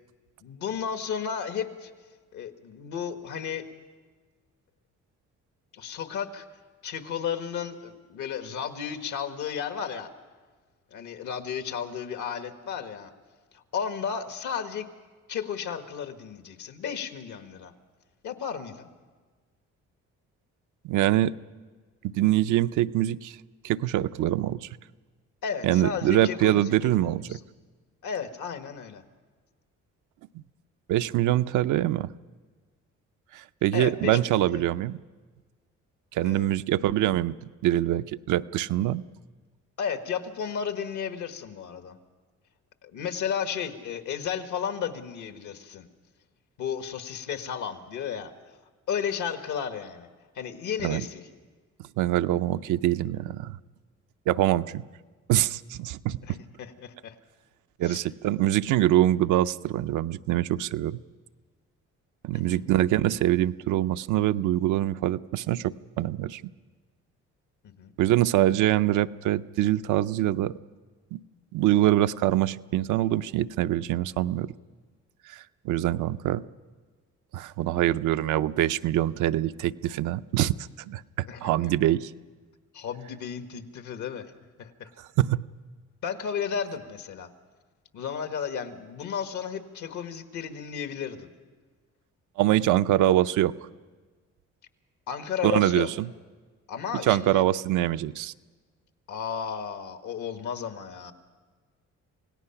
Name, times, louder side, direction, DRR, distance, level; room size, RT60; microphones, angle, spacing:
voice 1, 0.4-1.9 2.3-3.6 5.7-6.4 6.8-10.1 10.9-13.1 13.5-14.9 15.3-17.7 18.2-18.9 25.4-27.4 28.0-29.0 33.7-34.7 36.2-36.5 39.8-42.0 42.8-45.9 46.6-48.3 48.9-50.1 50.3-51.3 56.2-57.1 57.8-58.0 62.3-62.7 67.6-67.9 81.3-81.5 82.7-84.3 84.6-84.9 86.0-87.3 87.9-91.3 95.1-95.9 96.7-97.4 99.1-101.1, left 7 dB, 75° left, 8 dB, 1.5 m, -33 dB
voice 2, 20.8-21.3 22.0-23.4 23.6-24.7 25.6-27.4 30.9-32.1 33.3-35.0 36.1-39.0 50.8-51.0 52.0-53.6 54.3-54.8 55.3-56.4 57.8-61.0 62.2-66.4 68.0-70.5 71.1-71.2 71.5-74.5 75.3-76.4 77.3-80.5 80.9-82.1 85.2-85.5 92.4-93.5 95.4-96.1 97.1-98.3, right 14 dB, 85° right, 12 dB, 0.6 m, -24 dB
27.5 x 17.5 x 5.8 m, 1.4 s
cardioid pair, 90°, 30 cm